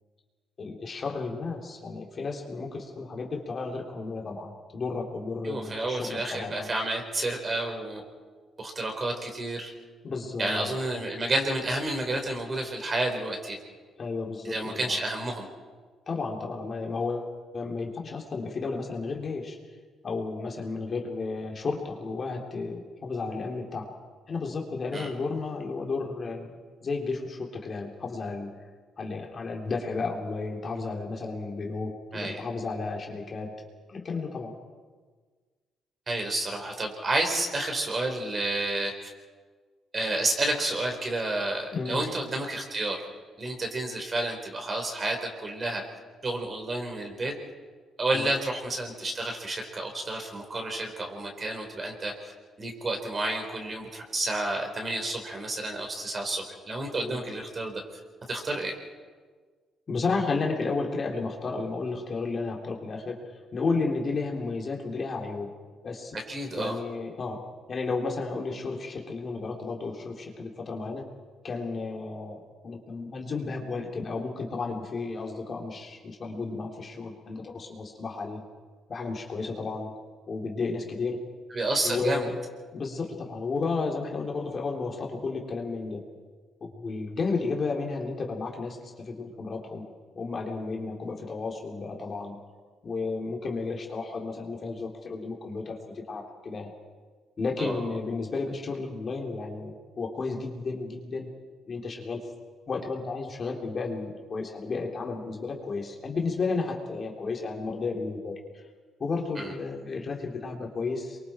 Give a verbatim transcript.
ال الشر للناس، يعني في ناس ممكن تستخدم الحاجات دي بطريقة غير قانونية طبعًا، تضرك وتضر أيوه في الأول في شغلك الآخر طبعًا بقى في يعني. عمليات سرقة و واختراقات كتير، يعني أظن بالضبط. الم المجال ده من أهم المجالات اللي موجودة في الحياة دلوقتي، أيوه إذا بالضبط ما كده كانش آه. أهمهم. طبعًا، طبعًا ما ما هو ما ينفعش أصلًا يبقى في دولة مثلًا من غير جيش، أو مثلًا من غير شرطة جواها ت تحافظ على الأمن بتاعها، إحنا بالضبط تقريبًا إمم. دورنا اللي هو دور زي الجيش والشرطة كده يعني، بتحافظ على ال على على الدفع بقى أونلاين، تحافظ على مثلًا بنوك، أيوه. تحافظ على شركات، كل الكلام ده طبعًا. هايل الصراحة، طب عايز آخر سؤال آآ أسألك سؤال كده، لو إمم. أنت قدامك اختيار إن أنت تنزل فعلًا تبقى خلاص حياتك كلها شغل أونلاين من البيت، والّا إمم. تروح مثلًا تشتغل في شركة أو تشتغل في مقر شركة أو مكان وتبقى أنت ليك وقت معين كل يوم بتروح الساعة تمانية الصبح مثلًا أو تسعة الصبح لو أنت إمم. قدامك الاختيار ده، هتختار إيه؟ بصراحة خلّينا في الأول كده قبل ما أختار قبل ما أقول الاختيار اللي أنا هاختاره في الآخر، نقول إن دي ليها مميزات ودي ليها عيوب، بس أكيد آه. يعني آه، يعني لو مثلًا هاقول الشغل في الشركة لإن أنا جرّبت برضه الشغل في الشركة دي لفترة معيّنة، كان يعني كان ملزوم بها بوقت بقى وممكن طبعًا يبقى في أصدقاء مش مش موجودة معاك في الشغل، فأنت تقص الصباح عليه، دي حاجة مش كويسة طبعًا وبتضايق ناس كتير، بيأثّر جامد. وبالضبط طبعًا، وبقى زي ما إحنا قُلنا برضه في الأول مواصلات وكل الكلام من ده. والجانب الإيجابي بقى منها إن أنت يبقى معاك ناس تستفيد من خبراتهم، وهُم قاعدين منك، ويبقى في تواصل بقى طبعًا، وممكن ما يجيلكش توحُّد مثلًا لإن في ناس بتقعد كتير قدّام الكمبيوتر فتتعب كده يعني. لكن آه. بالنسبة لي بقى الشغل الأونلاين يعني هو كويس جدًا، جدًا إن أنت شغّال في وقت ما أنت عايز وشغّال في البيئة الكويسة، يعني بيئة عمل بالنسبة لك كويسة، يعني بالنسبة لي أنا حتى هي كويسة يعني مرضية بالنسبة لي، وبرضه إمم. ال الراتب بتاعها بيبقى كويس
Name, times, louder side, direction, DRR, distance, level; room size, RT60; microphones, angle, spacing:
voice 1, 0.6-6.7 10.0-10.7 14.0-15.0 16.1-19.6 20.0-23.9 24.3-28.6 29.0-33.6 33.9-34.6 41.7-42.1 48.1-48.3 57.0-57.2 59.9-65.5 65.8-66.2 66.6-71.1 71.4-78.4 78.9-79.9 80.3-81.2 81.8-82.4 82.7-86.1 86.6-89.9 90.1-92.4 92.8-96.7 97.4-101.3 101.7-102.2 102.7-108.6 109.0-111.2, left 4 dB, 45° left, 0 dB, 3.3 m, -33 dB
voice 2, 5.4-8.0 8.6-9.7 10.4-13.5 14.4-15.4 24.9-25.1 32.1-32.4 36.1-38.9 39.9-43.0 43.4-45.8 46.2-47.3 48.0-52.1 52.6-57.8 58.3-58.8 66.3-66.8 81.5-82.3 97.6-97.8 109.4-109.5, right 2 dB, 35° right, 2 dB, 4.1 m, -30 dB
28.0 x 23.5 x 4.4 m, 1.5 s
cardioid pair, 90°, 0 cm